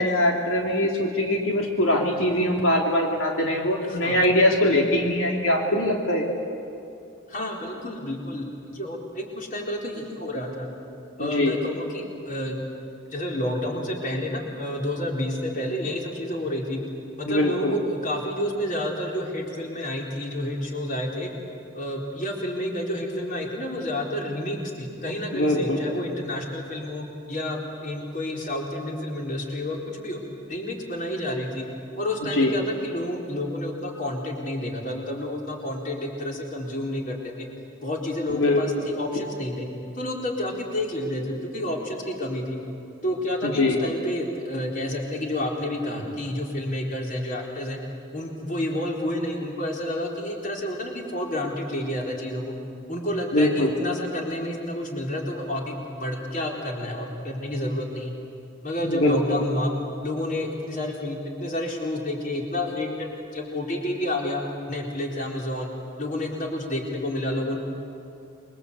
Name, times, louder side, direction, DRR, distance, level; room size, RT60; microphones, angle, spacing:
voice 1, 0.0-6.3 11.2-11.6 17.3-17.7 25.3-25.9 32.3-32.5 38.3-38.6 43.4-43.8 53.3-53.7 58.9-59.2, left 1 dB, 80° left, 1 dB, 2.8 m, -22 dB
voice 2, 3.8-4.2 7.3-10.7 11.2-12.6 13.1-16.8 17.2-21.3 21.7-30.2 30.5-31.7 32.0-37.5 37.8-39.7 40.0-42.6 43.0-47.8 48.1-52.5 52.9-58.1 58.6-59.7 60.0-64.4 64.7-65.7 66.0-67.6, left 1 dB, 40° left, 0 dB, 4.1 m, -30 dB
28.0 x 22.5 x 8.3 m, 2.7 s
head